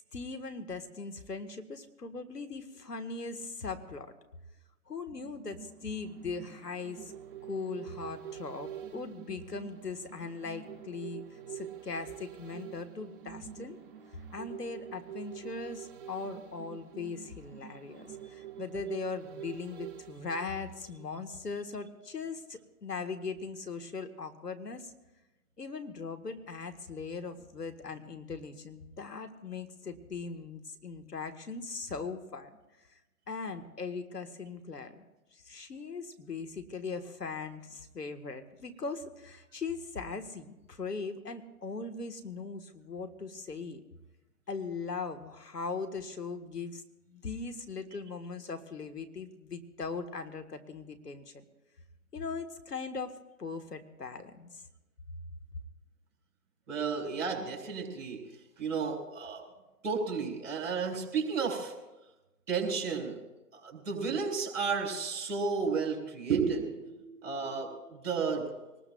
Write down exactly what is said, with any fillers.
Steve and Dustin's friendship is probably the funniest subplot. Who knew that Steve, the high school heartthrob, would become this unlikely, sarcastic mentor to Dustin? And their adventures are always hilarious. Whether they are dealing with rats, monsters, or just navigating social awkwardness, even Robert adds layer of wit and intelligence that makes the team's interactions so fun. And Erica Sinclair, she is basically a fan's favorite because she's sassy, brave, and always knows what to say. I love how the show gives these little moments of levity without undercutting the tension. You know, it's kind of perfect balance. Well, yeah, definitely. You know, uh, totally. And, and speaking of tension, uh, the villains are so well created. Uh, the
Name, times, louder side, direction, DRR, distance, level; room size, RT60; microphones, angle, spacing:
voice 1, 0.1-4.1 4.9-7.1 7.5-13.8 14.3-24.9 25.6-32.6 32.9-33.0 33.3-35.0 35.3-43.8 44.5-51.4 52.1-54.6, left 4 dB, 90° left, 8 dB, 1.5 m, -40 dB
sound 1, 5.1-21.4 21.7-21.8, right 10 dB, 35° right, 1.0 m, -46 dB
voice 2, 56.7-58.2 58.6-59.4 59.8-61.7 62.5-63.2 63.5-68.4, right 5 dB, 55° right, 1 dB, 4.0 m, -32 dB
24.5 x 19.0 x 2.3 m, 1.0 s
figure-of-eight pair, 135°, 46 cm